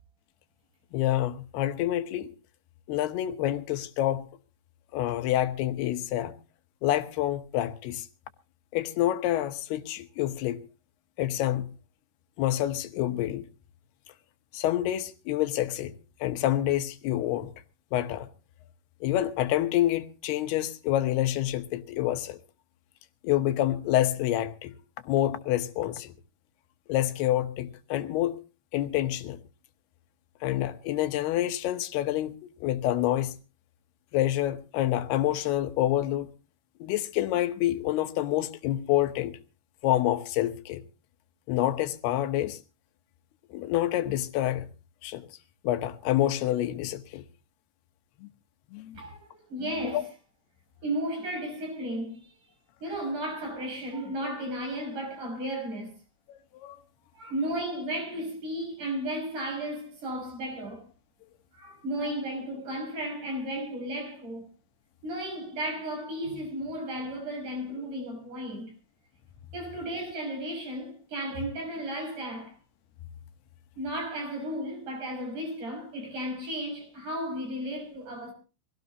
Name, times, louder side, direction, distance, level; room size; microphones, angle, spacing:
voice 1, 0.9-2.3 2.9-4.3 4.9-6.4 6.8-8.1 8.7-10.6 11.2-11.7 12.4-13.5 14.5-17.5 17.9-18.3 19.0-22.4 23.2-24.8 25.1-26.1 26.9-28.4 28.7-29.4 30.4-32.4 32.6-33.4 34.1-36.3 36.8-39.4 39.8-40.8 41.5-42.6 43.5-44.7 45.0-45.3 45.6-47.2 48.2-48.3 48.7-49.0 49.9-50.0 56.3-56.8, left 13 dB, 90° left, 3.1 m, -27 dB
voice 2, 48.9-50.1 50.8-52.3 52.8-55.9 57.1-60.9 61.5-64.5 65.0-68.7 69.5-72.6 73.8-78.3, right 1 dB, 55° right, 7.8 m, -34 dB
24.0 x 17.5 x 2.7 m
omnidirectional pair, 4.5 m